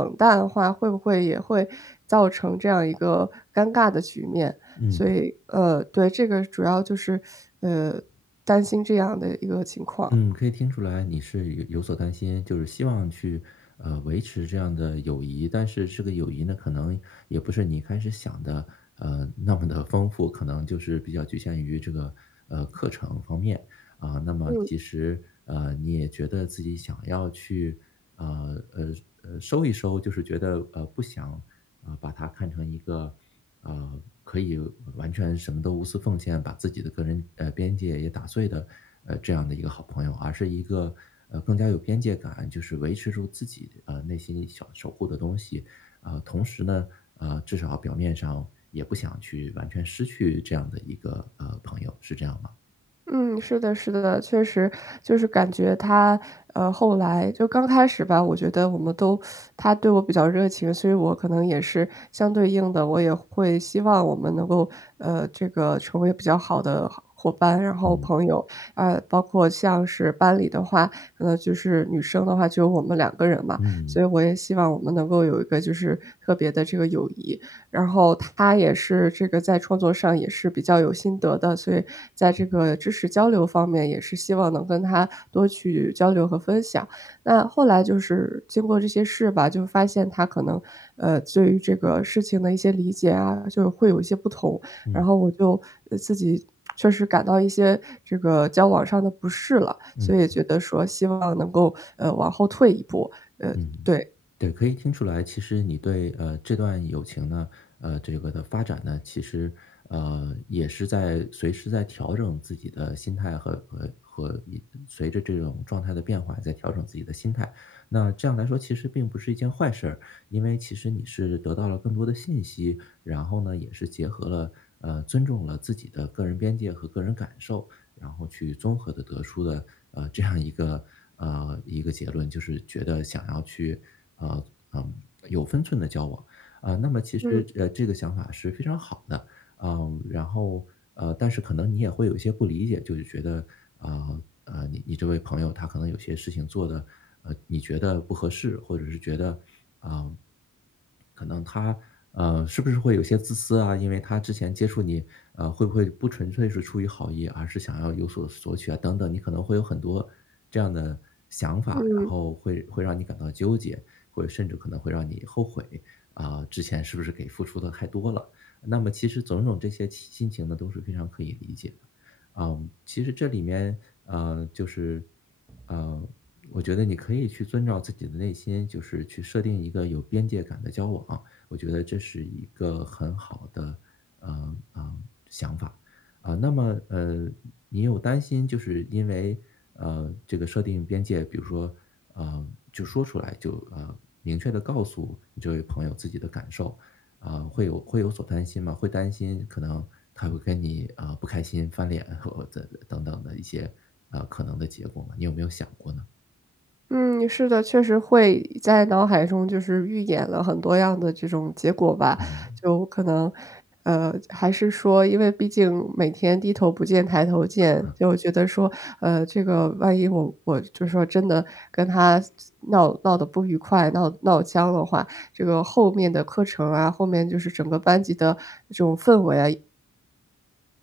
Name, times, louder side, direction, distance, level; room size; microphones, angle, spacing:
voice 1, 0.0-4.5 5.0-8.0 8.5-10.1 24.5-24.7 53.1-96.4 96.8-103.1 103.4-103.6 103.9-104.0 137.2-137.4 161.7-162.1 206.9-213.6 213.9-222.3 222.6-229.5, right 2 dB, 10° right, 0.3 m, -21 dB
voice 2, 10.1-25.2 25.5-27.7 28.2-31.4 31.8-33.1 33.6-48.5 48.7-52.5 67.8-68.1 73.6-74.0 94.9-95.1 100.0-100.1 103.5-103.9 104.4-129.6 129.9-133.9 134.2-134.4 134.7-140.6 141.0-147.0 147.2-149.4 149.8-150.2 151.2-151.9 152.1-160.1 160.5-161.0 161.3-163.8 164.1-171.7 172.1-173.8 174.1-175.0 175.7-176.1 176.4-181.2 181.5-183.8 184.2-185.0 185.3-185.7 186.2-187.3 187.7-189.4 189.8-191.7 192.1-194.0 194.2-196.9 197.2-199.8 200.2-203.7 204.1-206.0 212.2-212.5 217.8-217.9, left 5 dB, 40° left, 0.8 m, -28 dB
6.6 x 5.0 x 3.5 m
wide cardioid pair, 120°, 31 cm